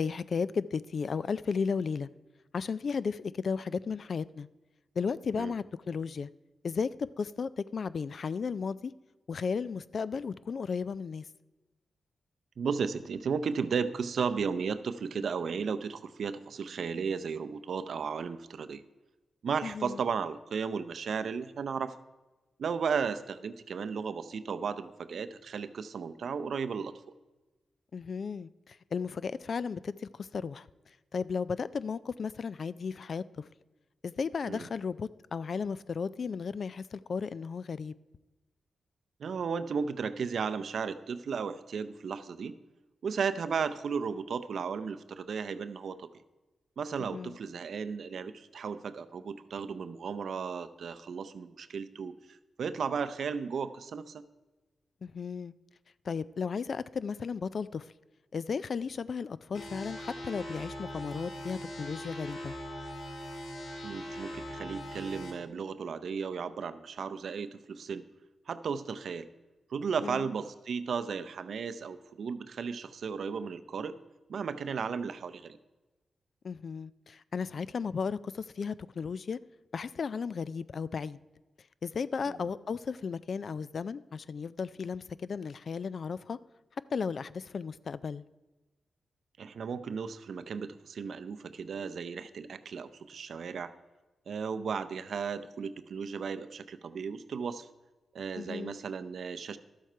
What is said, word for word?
زي حكايات جدتي أو ألف ليلة وليلة عشان فيها دفء كده وحاجات من حياتنا. دلوقتي بقى إمم. مع التكنولوجيا، إزاي أكتب قصة تجمع بين حنين الماضي وخيال المستقبل وتكون قريبة من الناس؟ بُصّي يا ستّي، أنتِ ممكن تبدئي بقصة بيوميات طفل كده أو عيلة وتدخل فيها تفاصيل خيالية زي روبوتات أو عوالم افتراضية، مع الحفاظ مهم. طبعًا على القيم والمشاعر اللي إحنا نعرفها. لو بقى استخدمتِ كمان لغة بسيطة وبعض المفاجآت هتخلّي القصة ممتعة وقريبة للأطفال. مهم. المفاجآت فعلا بتدي القصة روح. طيب لو بدأت بموقف مثلا عادي في حياة طفل، إزاي بقى إمم. أدخل روبوت أو عالم افتراضي من غير ما يحس القارئ إن هو غريب؟ آه، هو أنتِ ممكن تركّزي على مشاعر الطفل أو احتياجه في اللحظة دي، وساعتها بقى دخول الروبوتات والعوالم الافتراضية هيبان إن هو طبيعي. مثلًا لو مهم. الطفل زهقان لعبته تتحول فجأة لروبوت وتاخده من مغامرة تخلّصه من مشكلته، فيطلع بقى الخيال من جوّه القصة نفسها. مهم. طيب لو عايزة أكتب مثلا بطل طفل، إزاي أخليه شبه الأطفال فعلا حتى لو بيعيش مغامرات فيها تكنولوجيا غريبة؟ أنتِ ممكن تخلّيه يتكلم بلغته العادية ويعبّر عن مشاعره زي أي طفل في سنه، حتى وسط الخيال. ردود الأفعال مم. البسيطة زي الحماس أو الفضول بتخلّي الشخصية قريبة من القارئ مهما كان العالم اللي حواليه غريب. اهم. أنا ساعات لمّا باقرا قصص فيها تكنولوجيا، باحس العالم غريب أو بعيد. إزاي بقى إمم. أو أوصف المكان أو الزمن عشان يفضل فيه لمسة كده من الحياة اللي نعرفها، حتى لو الأحداث في المستقبل؟ إحنا ممكن نوصف المكان بتفاصيل مألوفة كده زي ريحة الأكل أو صوت الشوارع، آآ وبعدها دخول التكنولوجيا بقى يبقى بشكل طبيعي وسط الوصف، آآ زي اهم. مثلًا شاشة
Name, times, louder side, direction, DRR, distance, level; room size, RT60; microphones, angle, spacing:
voice 1, 0.0-2.1 2.5-4.5 5.0-6.3 6.6-8.9 9.3-11.2 19.6-20.0 27.9-30.7 31.1-33.5 34.0-37.9 47.1-47.4 55.0-55.5 56.0-57.9 58.3-62.5 70.0-70.3 76.4-79.4 79.7-81.2 81.8-86.4 86.9-88.2 98.4-98.8, left 5 dB, 60° left, 17 dB, 0.3 m, -34 dB
voice 2, 12.6-18.8 19.4-22.0 22.6-27.0 34.5-34.7 39.2-42.5 43.0-46.1 46.8-54.2 63.8-68.0 68.5-69.3 69.7-74.0 74.3-75.6 82.3-82.4 89.4-93.7 94.3-97.7 98.1-99.6, right 6 dB, 70° right, 13 dB, 0.5 m, -35 dB
sound 1, 59.5-65.3, equal, 80° left, 2.2 m, -41 dB
12.0 x 7.4 x 4.5 m, 1.2 s
cardioid pair, 65°, 0 cm